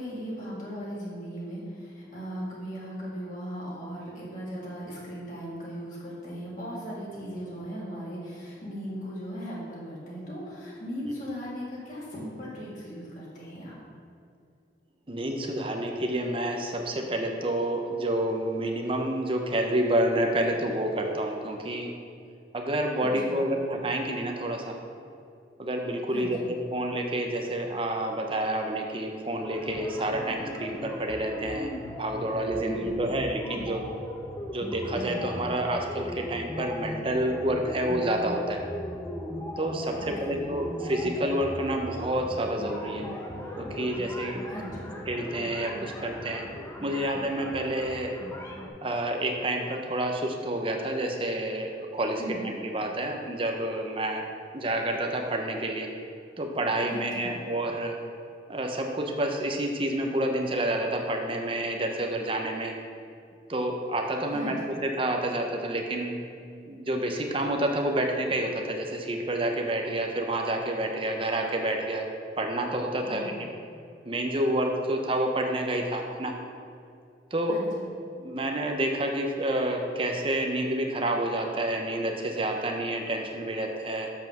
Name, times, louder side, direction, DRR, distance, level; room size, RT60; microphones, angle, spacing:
voice 1, 0.0-13.8 23.0-23.4 26.1-26.5 32.6-33.0 39.9-40.5 44.4-44.9 52.2-52.5 56.9-57.4 64.3-64.6 73.0-73.4 77.5-77.9, equal, 45° left, -7 dB, 2.3 m, -38 dB
voice 2, 15.1-21.9 22.5-24.8 25.6-31.7 32.0-33.8 34.5-38.6 39.6-43.1 43.6-44.4 45.1-46.4 46.8-48.2 48.8-54.2 54.5-55.9 56.4-58.0 58.5-62.7 63.5-66.2 66.7-72.1 72.4-73.5 74.0-76.3 77.3-77.6 78.2-84.1, right 1 dB, 30° right, 2 dB, 0.7 m, -29 dB
sound 1, 29.4-48.7, equal, 15° left, 0.9 m, -38 dB
7.5 x 5.7 x 6.0 m, 2.5 s
head